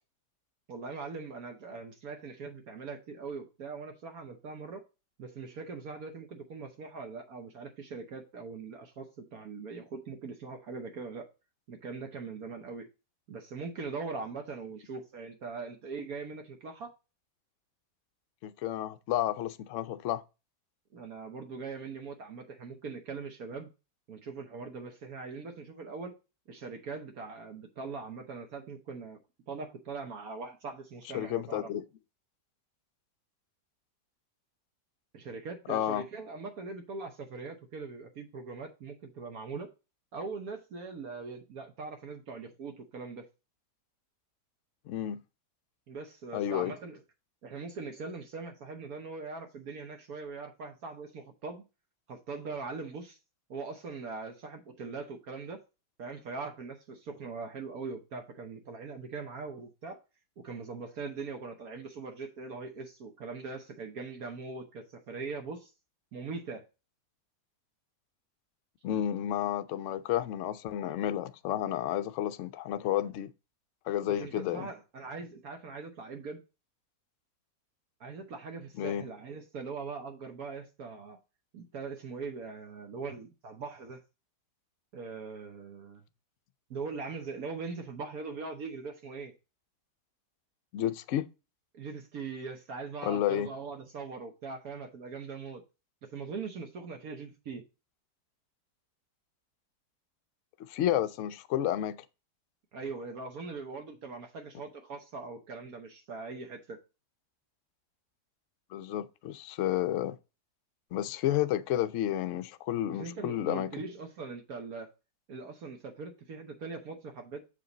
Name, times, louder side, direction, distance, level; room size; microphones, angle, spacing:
voice 1, 0.7-4.8 5.2-11.3 11.7-12.9 13.3-16.9 20.9-23.7 24.1-26.1 26.5-29.2 29.5-31.7 35.1-39.7 40.1-43.3 45.9-47.0 47.4-51.6 52.1-53.2 53.5-55.6 56.0-60.0 60.4-65.7 66.1-66.7 74.1-76.4 78.0-81.2 81.5-84.0 84.9-86.0 86.7-89.3 91.7-95.6 96.0-97.6 102.7-106.8 112.9-114.9 115.3-117.4, right 4 dB, 60° right, 1.4 m, -41 dB
voice 2, 18.4-20.2 31.1-31.8 35.7-36.1 44.9-45.2 46.3-46.7 68.8-73.3 73.9-74.7 78.8-79.1 90.7-91.3 93.0-93.5 100.6-102.0 108.7-110.2 110.9-113.7, left 11 dB, 65° left, 0.7 m, -31 dB
7.3 x 5.1 x 3.9 m
omnidirectional pair, 1.8 m